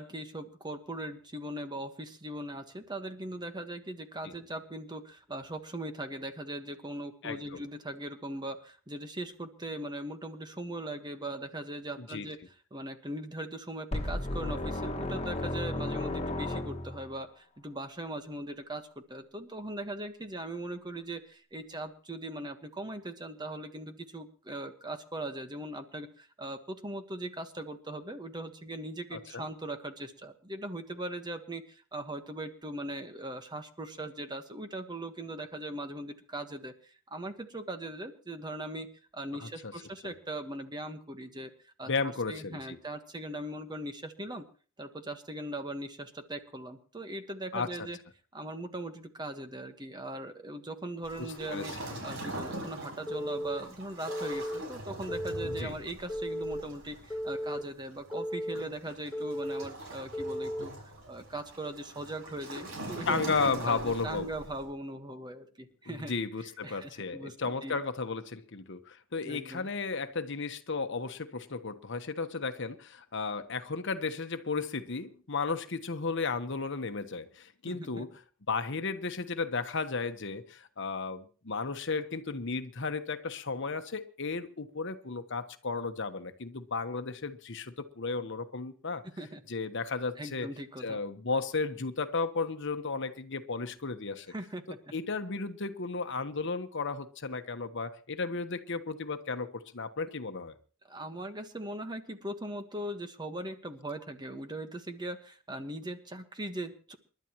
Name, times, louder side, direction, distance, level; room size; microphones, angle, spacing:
voice 1, 0.0-12.4 12.7-36.7 37.1-38.9 39.1-41.5 41.8-44.4 44.8-48.0 48.3-60.7 61.1-66.1 66.6-67.8 69.2-69.7 77.7-78.1 89.2-89.4 90.2-91.0 94.3-94.6 100.9-107.0, right 1 dB, 20° right, 1.4 m, -40 dB
voice 2, 7.2-7.6 12.0-12.3 29.1-29.4 39.6-39.7 41.9-42.8 47.5-47.9 51.5-51.7 55.4-55.7 63.1-64.3 65.9-78.1 78.5-89.0 89.5-90.5 90.8-94.3 94.7-100.6, left 4 dB, 60° left, 1.1 m, -34 dB
sound 1, 13.9-17.2, left 1 dB, 30° left, 1.8 m, -34 dB
Waves surf, 51.0-64.7, right 1 dB, 70° right, 5.6 m, -43 dB
Telephone, 53.1-53.6 54.1-54.6 55.1-55.6 56.1-56.6 57.1-57.6 58.1-58.6 59.1-59.6 60.1-60.6, equal, 5° right, 6.2 m, -35 dB
28.5 x 12.0 x 3.1 m
head